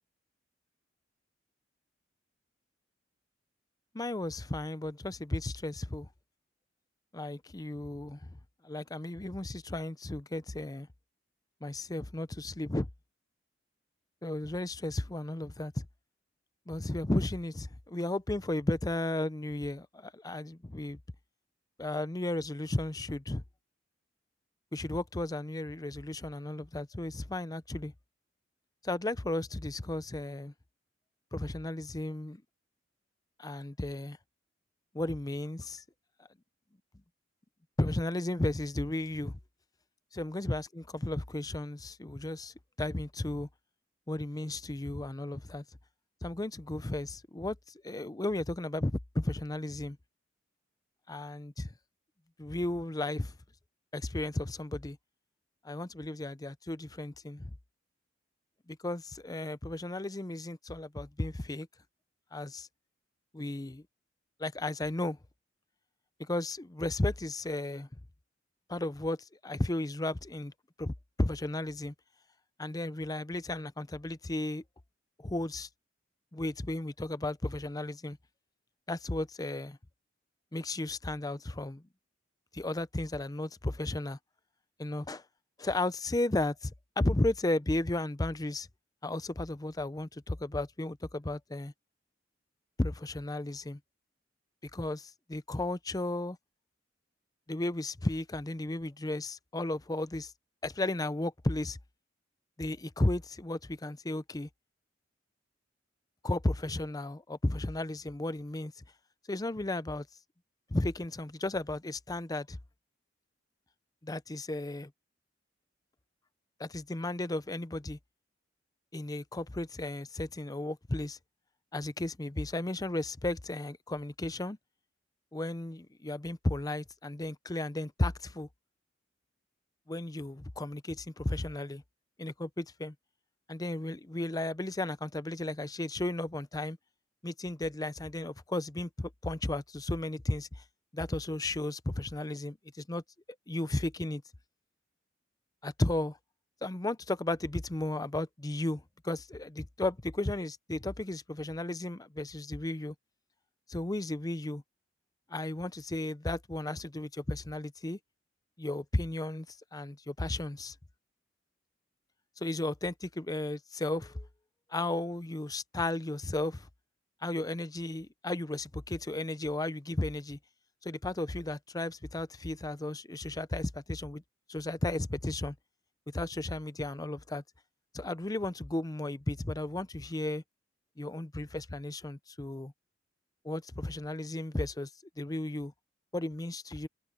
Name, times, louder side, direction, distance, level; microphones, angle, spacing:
voice 1, 3.9-6.1 7.1-8.4 8.6-10.9 11.6-12.9 14.2-15.9 16.7-21.0 21.8-23.4 24.7-27.9 28.8-30.5 31.3-32.4 33.4-34.2 34.9-35.8 37.8-39.4 40.1-43.5 44.1-45.6 46.2-50.0 51.1-51.7 52.4-53.3 53.9-55.0 55.6-57.5 58.7-61.7 62.3-62.7 63.3-63.8 64.4-65.2 66.2-67.9 68.7-70.5 70.8-71.9 72.6-74.6 75.2-75.7 76.3-78.2 78.9-79.8 80.5-81.8 82.5-84.2 84.8-85.2 85.6-88.7 89.0-91.7 92.8-93.8 94.6-96.4 97.5-100.3 100.6-101.8 102.6-104.5 106.2-108.8 109.3-110.1 110.7-112.6 114.0-114.9 116.6-118.0 118.9-121.2 121.7-124.6 125.3-128.5 129.9-131.8 132.2-132.9 133.5-136.8 137.2-140.6 140.9-143.0 143.5-144.2 145.6-146.2 146.6-152.9 153.7-154.6 155.3-158.0 158.6-160.8 162.4-164.3 164.7-166.7 167.2-170.4 170.8-174.2 174.5-175.6 176.1-177.4 177.9-180.4 181.0-182.7 183.4-184.9 185.2-185.7 186.1-186.9, left 2 dB, 20° left, 0.6 m, -34 dB
head